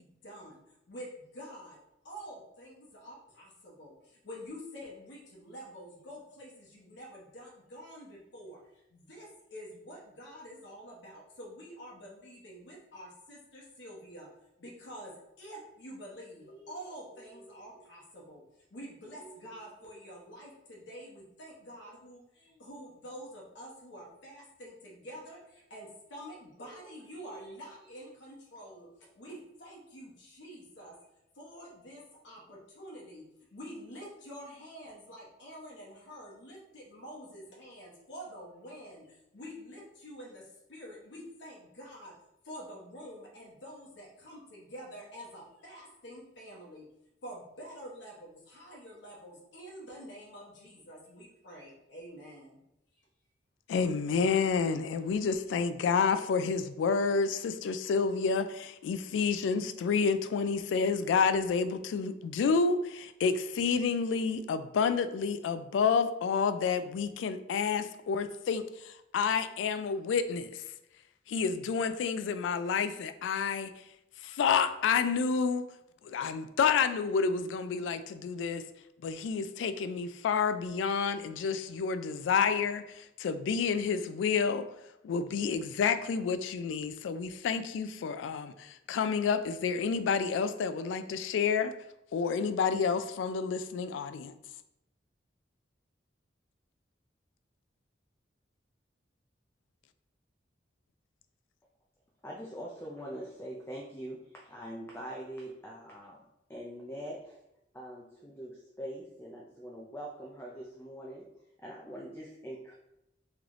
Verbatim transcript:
done. With God, all things are possible. When you said reach levels, go places you've never done gone before, this is what God is all about. So we are believing with our sister Sylvia, because if you believe, all things are possible. We bless God for your life today. We thank God who, who those of us who are fasting together, and stomach, body, you are not in control. We thank you, Jesus, for this opportunity. We lift your hands like Aaron and Hur lifted Moses' hands for the wind. We lift you in the spirit. We thank God for the room and those that come together as a fasting family for better levels, higher levels. In the name of Jesus, we pray. Amen. Amen. And we just thank God for his words, Sister Sylvia. Ephesians three and twenty says, God is able to do exceedingly abundantly above all that we can ask or think. I am a witness. He is doing things in my life that I thought I knew. I thought I knew what it was going to be like to do this, but he is taking me far beyond, and just your desire to be in his will will be exactly what you need. So we thank you for um, coming up. Is there anybody else that would like to share, or anybody else from the listening audience? I just also want to say thank you. I invited uh, Annette um, to the space, and I just want to welcome her this morning. And I want to just enc-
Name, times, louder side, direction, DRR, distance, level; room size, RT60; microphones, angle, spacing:
voice 1, 0.0-1.8 2.0-14.3 14.6-18.4 18.7-31.0 31.3-33.2 33.5-42.2 42.4-46.8 47.2-52.6 53.0-53.1, equal, 75° left, -3 dB, 0.9 m, -47 dB
voice 2, 53.7-70.6 71.3-73.7 74.2-75.7 76.0-78.6 79.0-84.7 85.0-91.7 92.1-94.3, left 5 dB, 90° left, 11 dB, 0.3 m, -29 dB
voice 3, 102.2-106.2 106.5-107.4 107.7-111.3 111.6-112.8, equal, 15° left, -2 dB, 0.4 m, -43 dB
3.8 x 3.1 x 3.0 m, 0.86 s
head